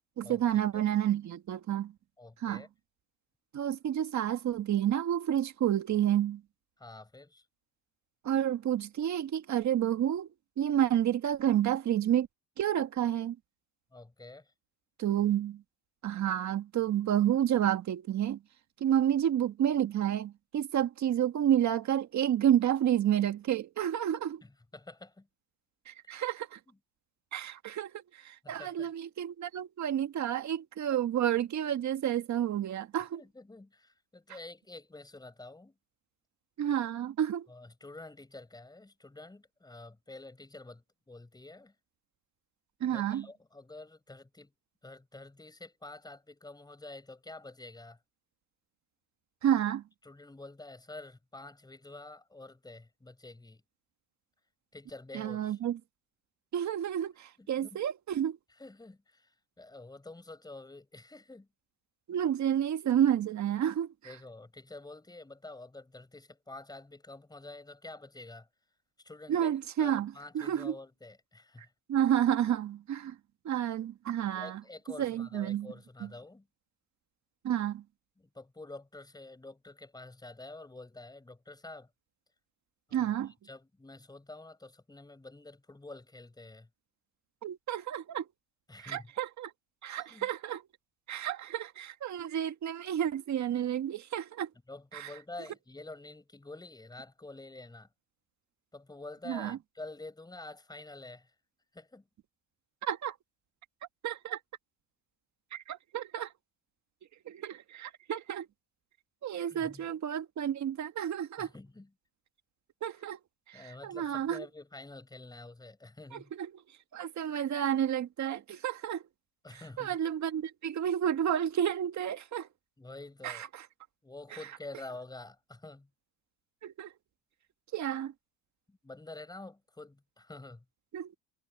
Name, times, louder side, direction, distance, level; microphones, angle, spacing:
voice 1, 0.2-1.9 2.4-2.6 3.5-6.4 8.2-10.3 10.6-12.3 12.6-13.4 15.0-15.6 16.0-18.4 18.8-24.4 25.9-26.6 27.3-33.2 36.6-37.5 42.8-43.3 49.4-49.8 55.1-55.8 56.5-58.4 62.1-63.9 69.3-70.8 71.9-73.2 73.5-74.6 75.0-75.7 76.0-76.1 77.4-77.8 82.9-83.3 87.4-88.3 88.8-89.5 89.8-90.6 91.1-94.5 94.9-95.1 99.3-99.6 102.8-103.1 104.0-104.4 105.5-106.3 107.3-108.5 109.2-111.5 112.8-113.2 113.5-114.5 116.1-116.5 116.9-119.0 119.8-122.5 123.2-123.4 126.6-126.9 127.7-128.1 130.9-131.1, right 10 dB, 45° right, 1.7 m, -30 dB
voice 2, 2.2-2.7 6.8-7.4 13.9-14.5 24.4-25.3 26.0-26.3 26.7-26.8 28.4-28.9 30.9-31.0 33.2-35.8 37.5-41.7 42.8-44.5 44.8-48.0 50.0-53.6 54.7-55.6 57.4-57.8 58.5-61.5 64.0-68.5 69.0-69.5 69.8-71.7 74.3-76.5 78.2-81.9 82.9-86.7 88.7-89.1 89.9-90.3 94.7-97.9 98.7-101.3 101.7-102.1 109.4-109.9 111.4-111.9 113.5-116.3 119.4-120.0 122.8-123.5 124.0-125.9 128.7-130.6, left 2 dB, 10° left, 5.8 m, -48 dB
cardioid pair, 135°, 39 cm